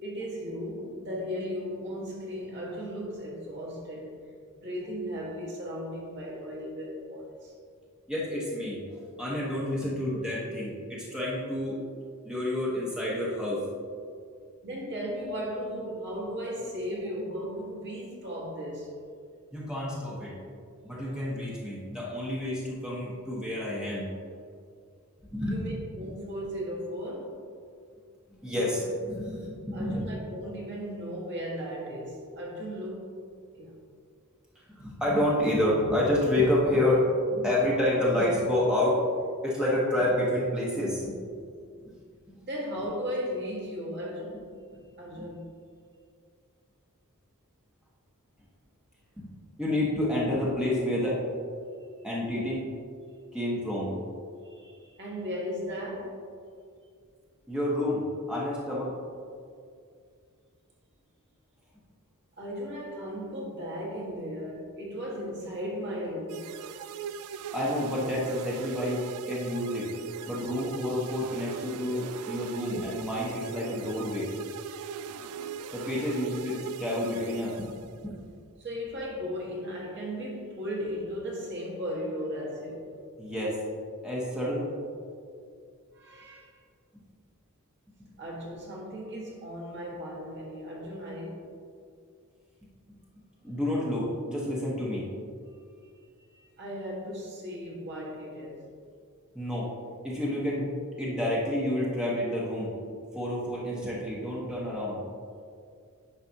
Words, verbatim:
It is you, the real you. On screen, Arjun looks exhausted, breathing heavily, surrounding by loyal wa- walls. Yes, it's me. Anya, don't listen to that thing. It's trying to lure you inside your house. Then tell me what to do. How do I save you? How do we stop this? You can't stop it, but you can reach me. The only way is to come to where I am. You mean room four oh four? Yes. Arjun, I don't even know where that is. Arjun, look. Yeah. I don't either. I just wake up here every time the lights go out. It's like a trap between places. Then how do I reach you, Arjun? Arjun. You need to enter the place where the entity came from. And where is that? Your room, Anya's stomach. Arjun, I can't go back in there. It was inside my room. I know, but that's exactly why you can use it. But room four oh four connects you to your room and mine is like a doorway. The pages used to travel between us. So if I go in, I can be pulled into the same corridor as you. Yes, a sudden Arjun, something is on my balcony. Arjun, I. do not look, just listen to me. I have to see what it is. No, if you look at it directly, you will trapped in the room four oh four instantly. Don't turn around.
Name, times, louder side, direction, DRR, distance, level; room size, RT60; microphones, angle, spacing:
voice 1, 0.0-4.1 4.5-7.5 14.6-18.9 25.4-27.4 29.7-33.1 33.5-33.7 42.4-44.4 45.0-45.5 54.4-56.1 62.4-66.5 78.6-82.9 85.9-86.5 88.2-91.4 96.3-98.6, equal, 50° right, -3 dB, 1.7 m, -36 dB
voice 2, 8.1-11.8 12.2-13.6 19.5-20.4 20.8-24.1 25.3-25.6 28.4-30.1 34.7-37.1 37.3-39.0 39.4-41.2 44.7-44.8 45.2-45.3 49.2-49.3 49.6-51.2 52.0-52.6 53.3-53.9 57.5-59.0 67.5-69.9 70.3-74.3 75.7-77.7 78.0-78.2 83.2-83.6 84.0-84.7 92.6-93.0 93.4-95.1 99.3-99.7 100.0-100.7 101.0-102.9 103.1-105.0, left 1 dB, 5° right, -6 dB, 1.2 m, -29 dB
sound 1, 66.3-78.1, right 8 dB, 80° right, 0.3 m, -40 dB
10.0 x 6.0 x 2.9 m, 2.3 s
head